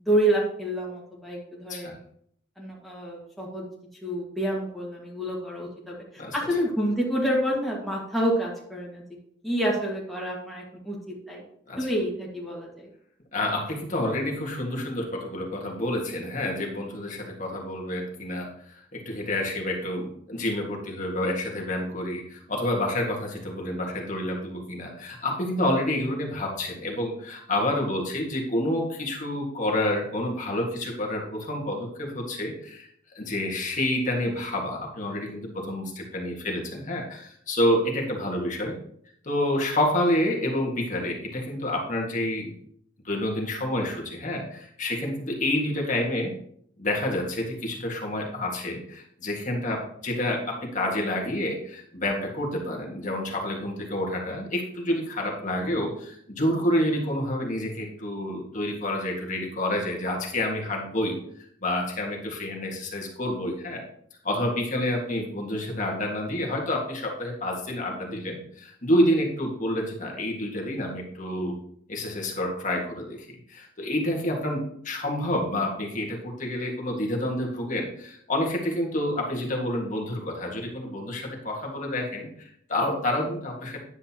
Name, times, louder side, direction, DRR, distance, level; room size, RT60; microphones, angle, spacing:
voice 1, 0.0-1.9 2.6-3.7 4.0-9.0 9.4-11.0 11.3-11.4 11.8-12.7, right 1 dB, ahead, -4 dB, 1.8 m, -28 dB
voice 2, 13.3-32.9 33.2-38.8 39.2-42.5 43.1-46.3 46.8-61.2 61.6-63.8 64.2-71.6 71.9-83.8, left 1 dB, 40° left, 0 dB, 1.8 m, -28 dB
9.9 x 8.0 x 2.9 m, 0.67 s
head